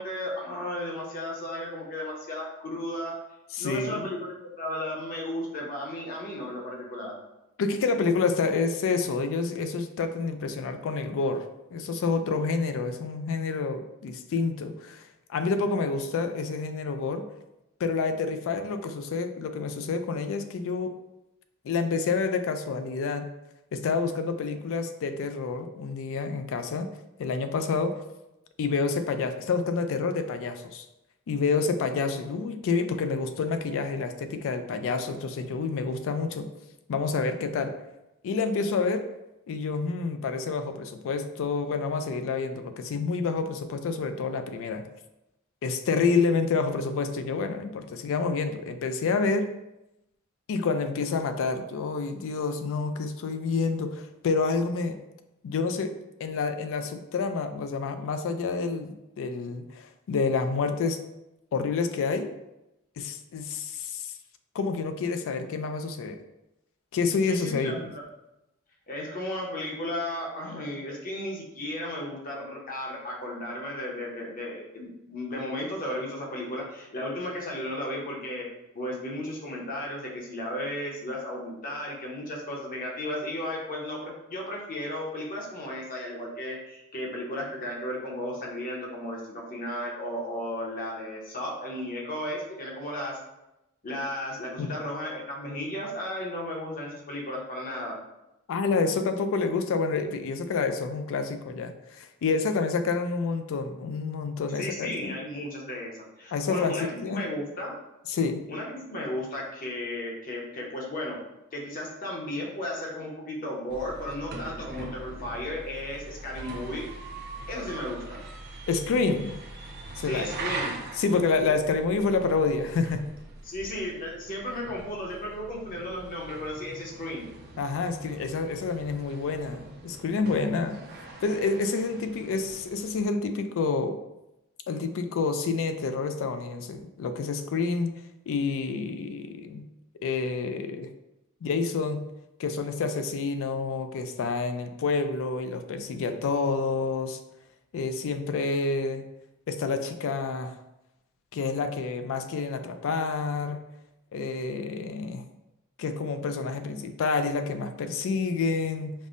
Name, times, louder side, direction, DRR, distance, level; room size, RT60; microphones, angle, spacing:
voice 1, 0.0-3.1 3.6-7.1 67.2-68.0 68.9-78.4 78.7-93.2 93.8-98.0 104.5-107.7 108.5-111.2 111.5-116.9 117.5-118.2 120.0-120.8 123.4-127.3, left 1 dB, 40° left, -2 dB, 0.7 m, -34 dB
voice 2, 3.5-4.1 7.6-11.4 11.7-17.3 17.8-20.9 21.6-23.3 23.7-26.9 27.2-28.0 28.6-30.9 31.3-36.5 36.9-37.7 38.2-39.0 39.5-44.8 45.6-49.5 50.5-55.0 55.4-55.9 56.2-61.0 61.5-62.3 63.0-64.1 64.5-66.2 66.9-67.9 94.6-94.7 98.5-105.1 106.3-107.2 108.1-108.4 118.7-119.4 120.0-120.3 121.0-123.0 127.6-130.8 131.2-134.0 134.7-137.9 138.3-139.7 140.0-140.9 141.4-142.0 142.4-147.2 147.7-149.0 149.5-150.6 151.3-153.6 154.1-155.2 155.8-158.9, left 4 dB, 65° left, 8 dB, 0.3 m, -28 dB
sound 1, 113.7-133.1, right 2 dB, 50° right, 0.5 m, -42 dB
5.3 x 2.0 x 2.5 m, 0.91 s
head